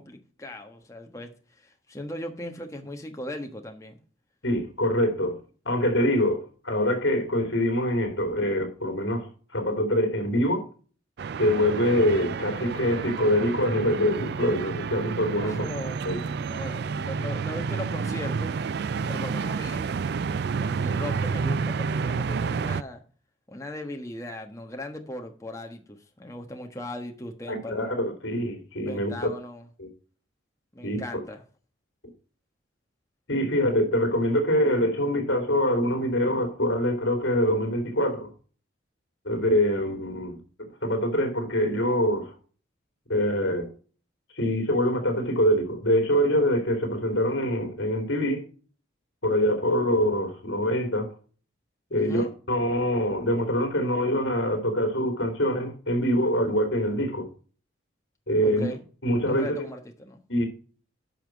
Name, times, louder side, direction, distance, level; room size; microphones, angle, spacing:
voice 1, 0.0-4.0 6.0-6.1 15.4-16.0 16.5-18.5 19.1-19.9 20.6-23.0 23.5-28.0 28.8-29.7 30.7-31.4 52.0-52.3 58.4-58.8 59.2-60.2, left 1 dB, 15° left, 1.2 m, -38 dB
voice 2, 4.4-5.4 5.6-10.6 11.4-15.7 16.0-16.3 27.5-29.1 29.8-29.9 30.8-31.0 33.3-38.3 39.2-42.3 43.1-43.7 44.3-48.4 49.2-51.1 51.9-57.3 58.3-58.6 59.0-59.6 60.3-60.5, equal, 70° left, 3.0 m, -24 dB
sound 1, 11.2-22.8, right 5 dB, 55° right, 0.3 m, -30 dB
10.5 x 5.9 x 4.6 m
head